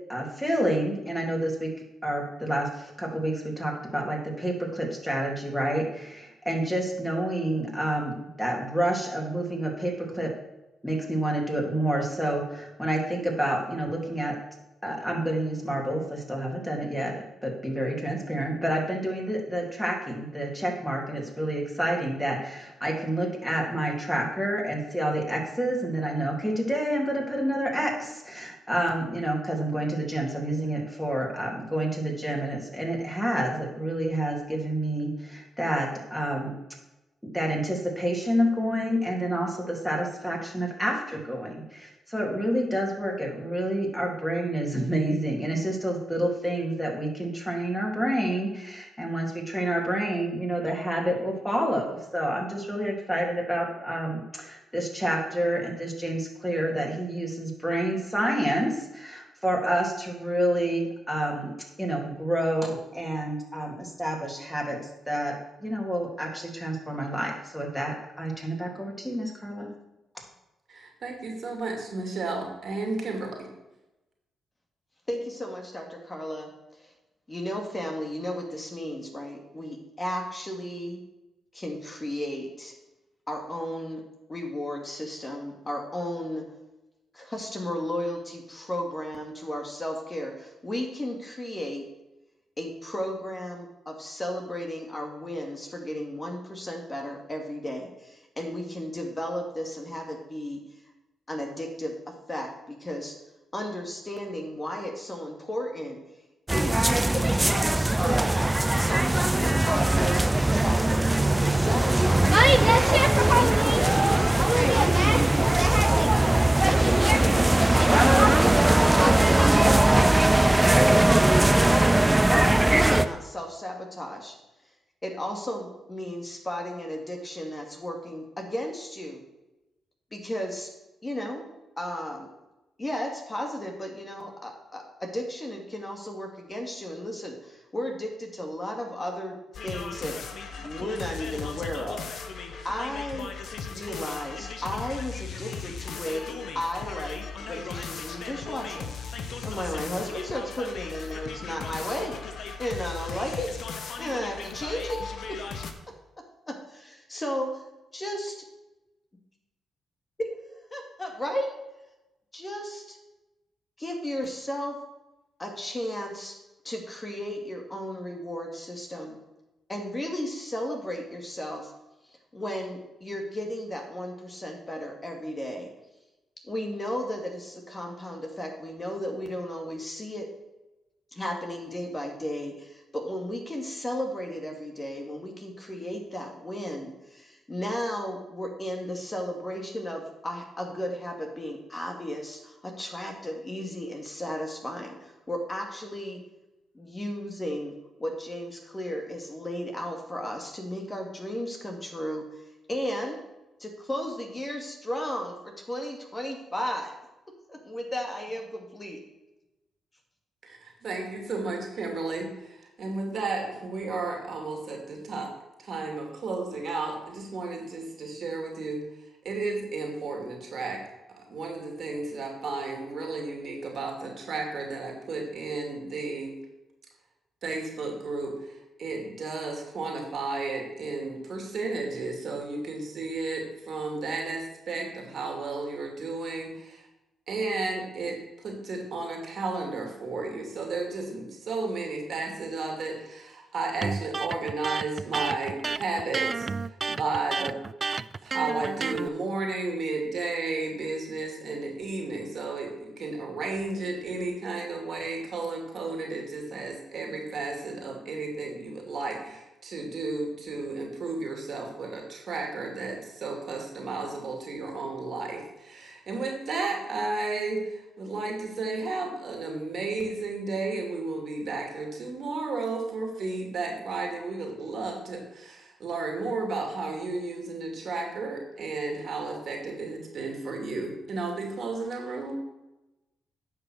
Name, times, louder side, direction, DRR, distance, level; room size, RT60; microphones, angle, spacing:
voice 1, 0.1-1.7 2.0-10.3 10.8-14.4 14.8-36.5 37.2-61.5 61.8-64.8 65.1-69.7, right 1 dB, 5° left, -1 dB, 3.3 m, -29 dB
voice 2, 70.7-73.5 210.4-215.3 215.6-218.8 219.2-220.8 221.2-226.3 227.4-228.4 228.8-236.8 237.3-238.2 238.4-246.5 246.9-247.6 248.2-282.3, right 3 dB, 60° right, 1 dB, 2.6 m, -33 dB
voice 3, 75.1-76.5 77.3-81.0 81.5-82.7 83.3-84.0 84.3-86.4 87.1-91.8 92.6-100.6 101.3-101.9 102.3-103.1 103.5-106.0 106.5-108.3 108.8-112.4 112.8-118.6 119.1-120.4 121.2-124.4 125.0-129.2 130.1-130.7 131.0-131.5 131.8-132.3 132.8-140.2 140.6-142.0 142.6-143.3 143.7-148.9 149.4-152.1 152.6-153.5 154.0-155.0 155.3-155.5 156.2-157.6 157.9-158.4 160.4-161.5 162.3-163.0 163.8-164.8 165.4-166.3 166.6-169.2 169.7-171.7 172.3-175.7 176.4-180.3 181.1-196.2 196.7-202.2 202.7-203.2 203.6-206.9 207.5-209.0, equal, 25° left, 2 dB, 2.4 m, -34 dB
sound 1, 106.5-123.0, right 1 dB, 15° right, 0.7 m, -20 dB
sound 2, 139.5-155.7, left 5 dB, 70° left, 1.1 m, -37 dB
Electric guitar, 243.8-249.1, right 4 dB, 45° right, 0.4 m, -31 dB
9.5 x 5.8 x 6.3 m, 0.97 s
supercardioid pair, 50°, 0 cm